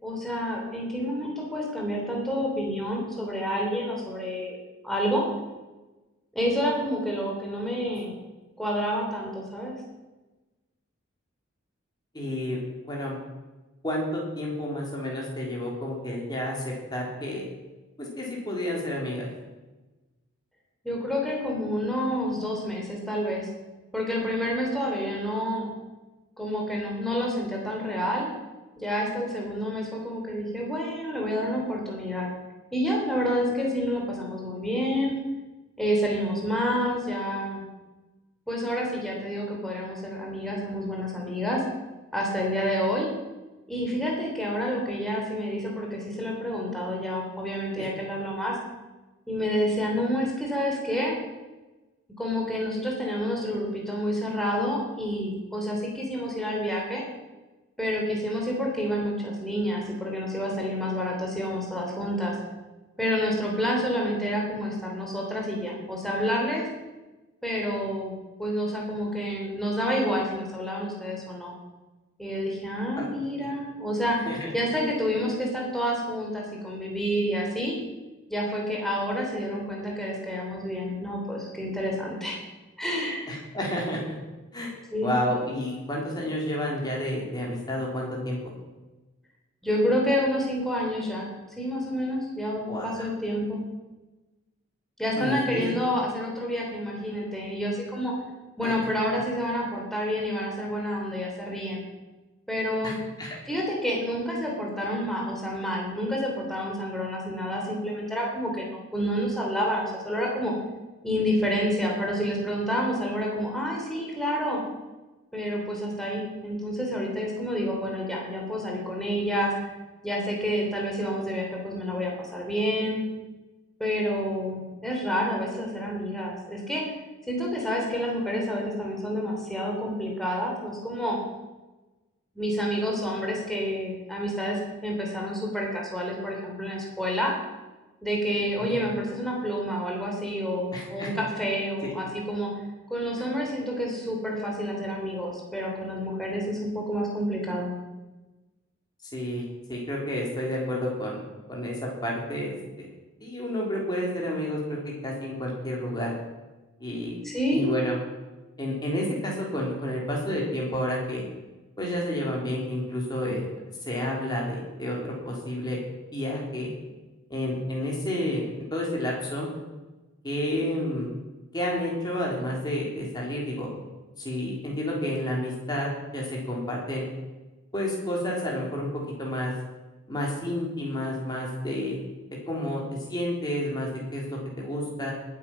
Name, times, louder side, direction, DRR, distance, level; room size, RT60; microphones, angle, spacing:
voice 1, 0.0-4.6 4.8-5.2 6.3-8.2 8.6-9.8 20.8-23.5 23.9-25.7 26.4-28.3 28.8-32.3 32.7-35.2 35.8-37.6 38.5-41.7 42.1-43.1 43.7-48.6 49.3-51.2 52.2-57.0 57.8-62.4 63.0-66.7 67.4-68.1 68.4-71.5 72.2-74.3 74.5-77.8 78.3-82.4 82.8-83.3 84.9-85.3 89.6-91.3 91.6-93.6 95.0-98.1 98.6-101.8 102.5-103.0 103.5-110.5 111.0-114.6 115.3-119.7 120.0-123.0 123.8-126.8 127.3-131.2 132.3-137.3 138.0-142.5 142.9-147.7 157.2-157.7, equal, ahead, -2 dB, 3.1 m, -29 dB
voice 2, 12.1-13.2 13.8-17.5 18.0-19.3 47.8-47.9 73.0-73.1 73.4-73.5 74.2-74.5 83.3-84.0 84.5-84.7 85.0-88.5 92.7-93.1 95.1-95.7 98.6-98.7 102.8-103.3 140.7-141.1 141.8-141.9 149.1-151.2 151.5-152.9 153.2-156.1 156.8-157.1 157.5-158.0 158.6-161.2 161.8-163.5 163.8-165.8 166.1-166.7 167.3-168.4 168.7-169.5 170.2-171.1 171.5-173.7 174.2-177.1 177.7-178.9 179.2-179.5 180.1-182.0 182.5-182.8 183.1-185.1, left 1 dB, 20° left, -2 dB, 3.5 m, -30 dB
19.5 x 8.5 x 6.0 m, 1.1 s
head